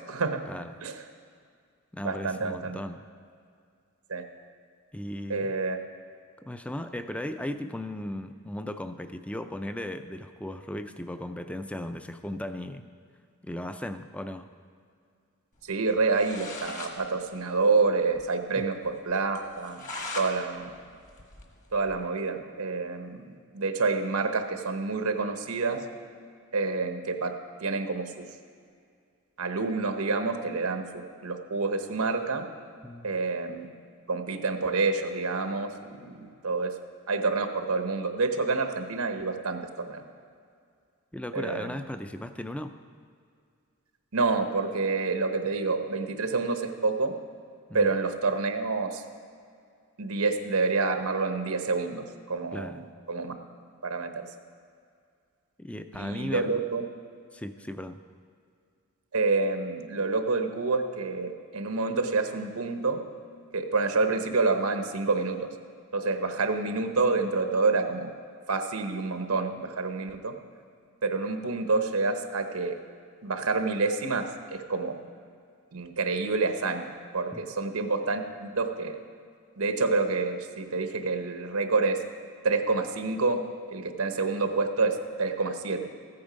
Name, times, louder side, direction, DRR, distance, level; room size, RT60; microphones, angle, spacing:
voice 1, 0.1-0.4 0.8-1.0 2.0-2.8 4.1-4.2 5.3-5.8 15.6-19.9 20.2-20.7 21.7-25.8 26.5-27.3 27.6-28.3 29.4-32.5 33.0-33.7 34.1-36.8 37.1-40.0 41.3-41.9 44.1-47.1 47.7-49.0 50.0-53.3 53.8-54.3 56.0-56.8 59.1-63.0 63.5-65.5 65.9-68.1 68.5-70.3 71.0-72.8 73.2-75.0 75.7-79.0 79.6-82.0 82.4-83.4 83.7-85.8, right 3 dB, 85° right, 7 dB, 1.0 m, -28 dB
voice 2, 1.9-3.0 4.9-5.5 6.4-12.9 13.4-14.5 18.6-18.7 32.8-33.1 41.1-42.7 47.7-47.9 52.5-52.8 55.6-56.6 57.3-58.0 77.3-77.4, left 1 dB, 5° left, 9 dB, 0.4 m, -36 dB
sound 1, 15.9-16.0 16.1-17.0 17.3-17.4 17.6-17.7 18.1-18.2 18.6-18.7 19.4-20.3 20.7-22.0, left 3 dB, 35° left, 1.3 m, -40 dB
14.5 x 8.7 x 5.1 m, 2.2 s
head